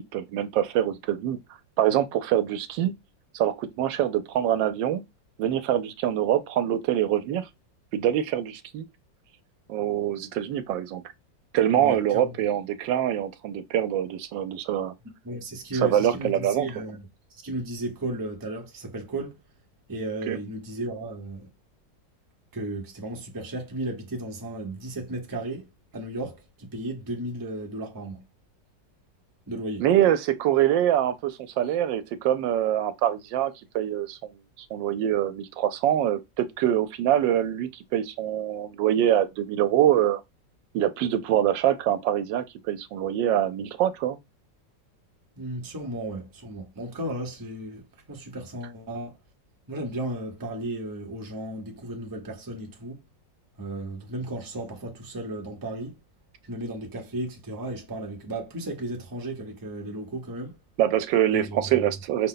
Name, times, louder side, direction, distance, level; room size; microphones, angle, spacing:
voice 1, 0.1-1.4 1.8-2.9 3.3-5.0 5.4-7.5 7.9-8.9 9.7-11.0 11.5-14.9 15.7-16.7 20.3-20.4 29.8-34.2 34.6-40.2 40.7-44.2 60.8-62.3, right 11 dB, 85° right, 1.3 m, -24 dB
voice 2, 11.8-12.3 15.2-17.0 17.4-19.4 19.9-21.5 22.5-25.6 25.9-28.2 29.5-29.9 45.4-47.8 48.1-49.1 49.7-53.0 53.6-56.0 56.5-60.6 61.3-61.8, right 1 dB, 15° right, 0.7 m, -34 dB
5.3 x 2.2 x 3.8 m
omnidirectional pair, 2.0 m